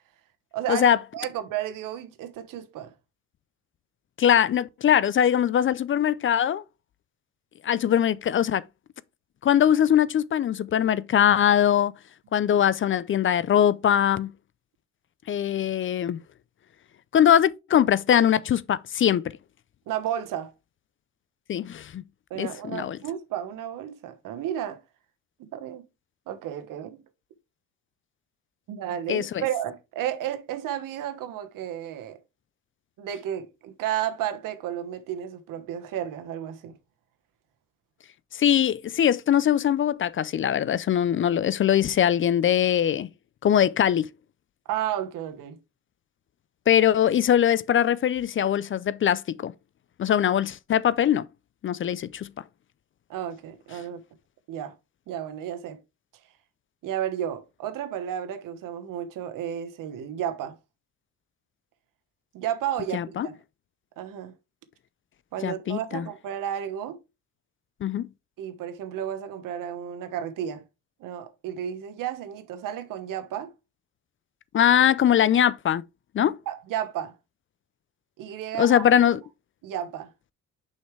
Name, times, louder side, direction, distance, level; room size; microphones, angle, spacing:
voice 1, 0.5-0.9 1.1-2.9 19.9-20.5 22.3-24.8 25.5-25.8 26.3-27.0 28.7-32.2 33.0-36.8 44.7-45.6 53.1-54.0 54.5-54.7 55.1-55.8 56.8-60.5 62.3-63.4 64.0-64.3 65.3-67.0 68.4-70.6 71.0-73.5 76.5-77.1 78.2-78.9 79.6-80.1, right 10 dB, 80° right, 1.3 m, -32 dB
voice 2, 4.2-6.6 7.6-8.6 9.4-11.9 12.3-14.3 15.3-16.2 17.1-19.2 21.5-22.0 22.4-23.0 29.1-29.4 38.3-43.1 43.4-44.1 46.7-49.5 50.0-51.3 51.6-52.3 62.9-63.3 65.4-66.1 67.8-68.1 74.5-75.8 76.1-76.4 78.6-79.2, left 9 dB, 40° left, 0.4 m, -22 dB
6.7 x 5.5 x 3.2 m
cardioid pair, 95°, 32 cm